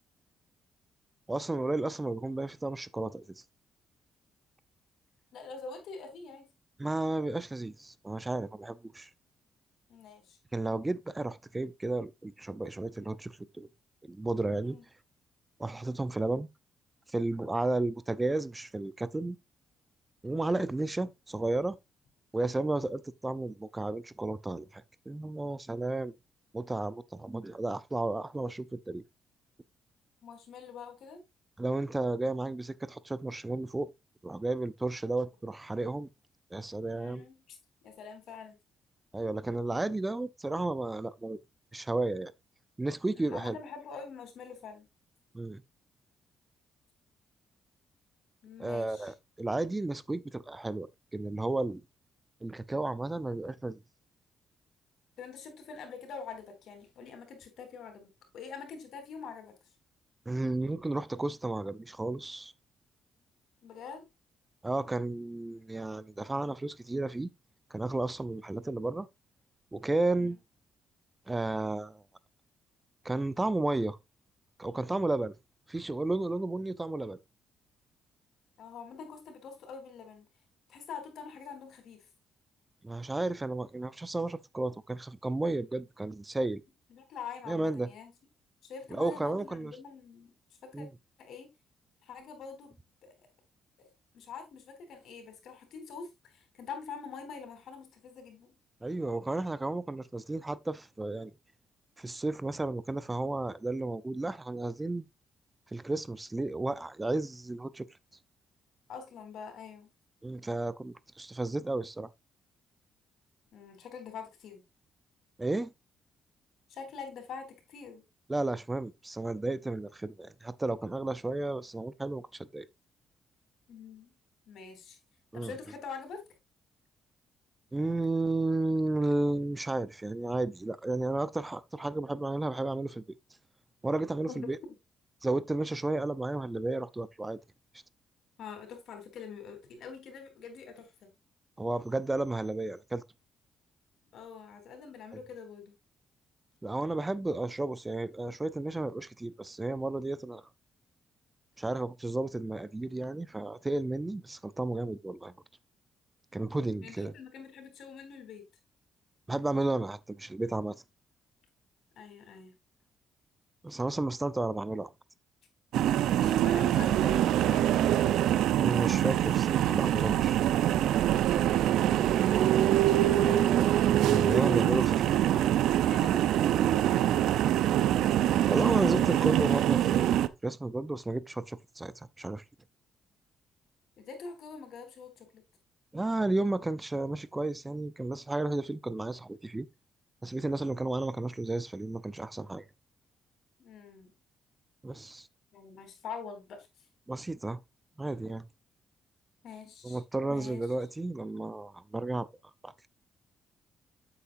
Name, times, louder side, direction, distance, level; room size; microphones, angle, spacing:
voice 1, 1.3-3.2 6.8-9.1 10.5-13.7 14.0-14.8 15.6-16.5 17.1-19.4 20.2-21.8 22.3-26.1 26.5-29.0 31.6-33.9 34.2-36.1 36.5-37.2 39.1-41.4 41.7-42.3 42.8-43.6 45.3-45.6 48.6-51.8 52.4-53.8 60.3-62.5 64.6-67.3 67.7-69.1 69.7-70.4 71.3-72.0 73.0-74.0 74.6-75.3 75.7-77.2 82.8-86.6 87.5-87.9 88.9-89.7 90.7-90.9 98.8-101.3 102.0-105.0 105.7-107.9 110.2-112.1 115.4-115.7 118.3-122.7 125.3-125.5 127.7-133.0 133.8-134.6 135.2-137.4 141.6-143.0 146.6-150.5 151.6-155.3 156.3-157.1 159.3-160.8 163.6-164.9 168.6-170.4 174.0-175.2 178.5-182.4 185.9-189.7 190.2-192.6 194.8-195.3 197.1-197.6 198.0-198.5 199.8-202.3 202.6-202.7, right 2 dB, 15° right, 0.6 m, -33 dB
voice 2, 5.3-6.5 9.9-10.4 14.6-14.8 30.2-31.2 36.9-37.6 37.8-38.6 43.2-44.9 48.4-49.1 55.2-59.5 63.6-64.0 70.1-70.4 78.6-80.2 80.7-82.1 86.9-88.1 88.6-90.3 90.6-90.9 91.2-91.5 92.0-93.1 93.8-93.9 94.1-98.6 108.9-109.9 113.5-114.6 116.7-118.0 123.7-124.1 124.5-125.0 125.3-126.2 134.3-134.5 138.4-141.1 144.1-145.8 156.6-158.4 162.0-162.6 166.1-167.8 171.8-172.3 172.8-173.5 175.9-177.3 184.0-185.4 193.6-194.1 195.5-196.7 199.4-200.0 200.3-200.6, left 5 dB, 75° left, 3.6 m, -45 dB
sound 1, 165.7-180.3, right 12 dB, 85° right, 0.5 m, -24 dB
8.3 x 8.2 x 2.6 m
cardioid pair, 90°, 0 cm